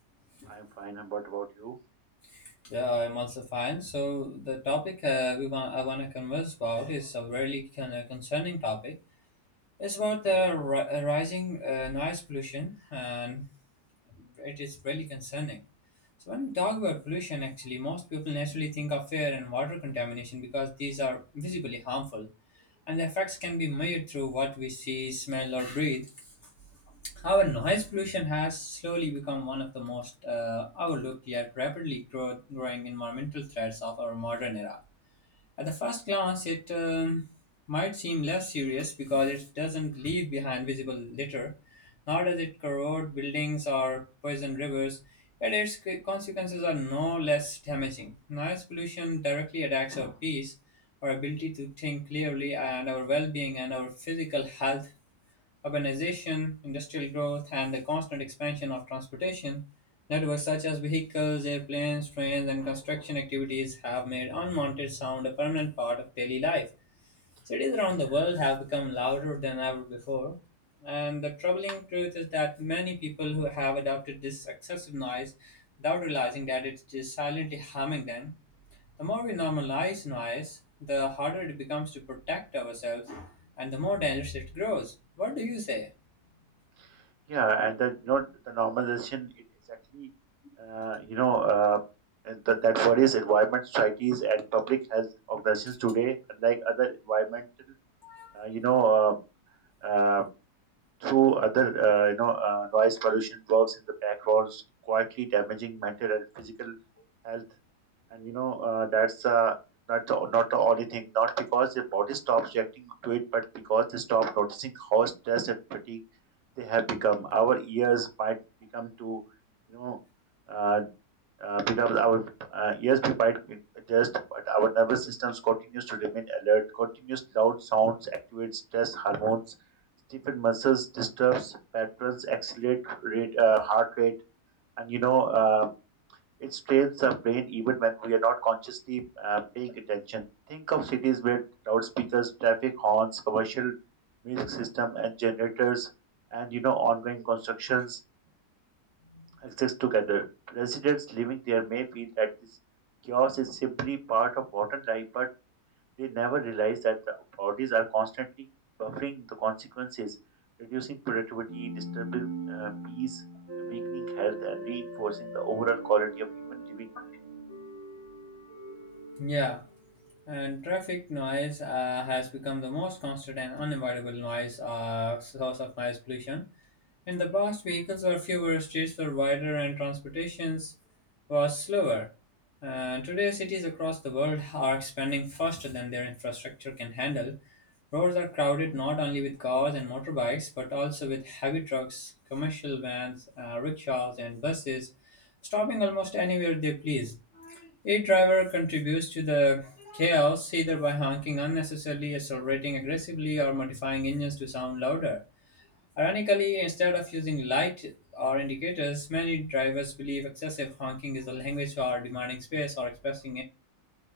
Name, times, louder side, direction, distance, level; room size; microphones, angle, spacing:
voice 1, 0.5-1.7 87.3-89.3 89.9-90.1 90.6-91.8 92.2-97.5 98.3-99.2 99.8-100.3 101.0-106.7 107.2-107.4 108.1-109.6 109.9-113.4 113.7-116.0 116.6-118.4 118.7-119.2 119.7-120.0 120.5-120.9 121.4-123.6 123.9-129.4 130.1-134.1 134.8-135.7 136.4-141.4 141.7-143.7 144.2-145.9 146.3-148.0 149.4-152.3 153.0-155.3 156.0-158.3 158.8-160.1 160.7-163.2 163.7-166.9, right 7 dB, 85° right, 1.3 m, -27 dB
voice 2, 2.7-8.9 9.8-13.4 14.4-15.6 16.3-22.3 22.9-26.1 27.2-34.8 35.6-37.2 37.7-45.0 45.4-50.5 51.0-54.9 55.6-59.6 60.1-66.7 67.5-70.4 70.8-78.3 79.0-83.3 83.6-85.9 98.0-98.3 149.1-149.2 167.0-167.1 169.2-169.6 170.3-176.5 177.1-180.7 181.3-182.1 182.6-187.3 187.9-195.3 195.5-205.2 206.0-213.4, left 2 dB, 65° left, 0.7 m, -31 dB
sound 1, 161.5-170.4, right 1 dB, 40° right, 0.3 m, -40 dB
3.3 x 2.3 x 2.9 m
omnidirectional pair, 1.8 m